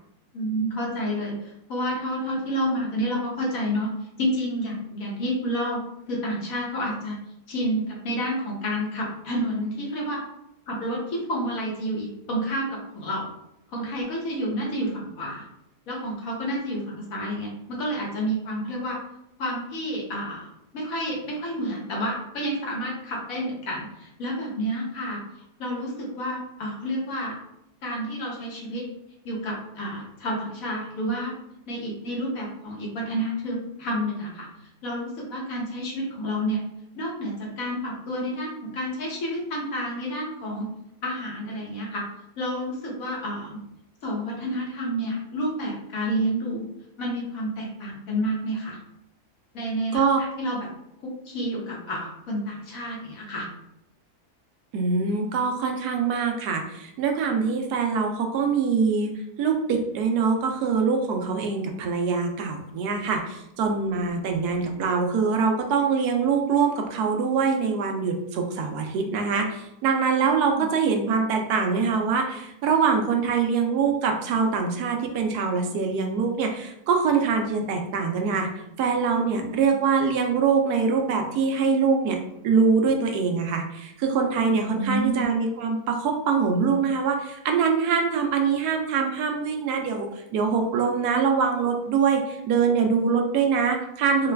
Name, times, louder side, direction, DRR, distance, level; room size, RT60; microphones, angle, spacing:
voice 1, 0.3-3.9 4.2-5.8 6.1-7.2 7.5-10.2 10.7-13.3 13.7-15.5 15.9-19.0 19.4-25.2 25.6-27.4 27.8-28.8 29.2-31.3 31.7-34.5 34.8-36.6 36.9-40.6 41.0-42.0 42.4-43.6 44.0-46.6 47.0-48.8 49.5-50.6 51.0-53.5 70.2-70.6 79.3-79.6 84.5-85.3, equal, 65° left, -3 dB, 1.4 m, -29 dB
voice 2, 54.7-59.1 59.4-82.2 82.4-94.3, right 5 dB, 85° right, 3 dB, 1.2 m, -24 dB
3.9 x 2.3 x 3.3 m, 0.82 s
omnidirectional pair, 1.6 m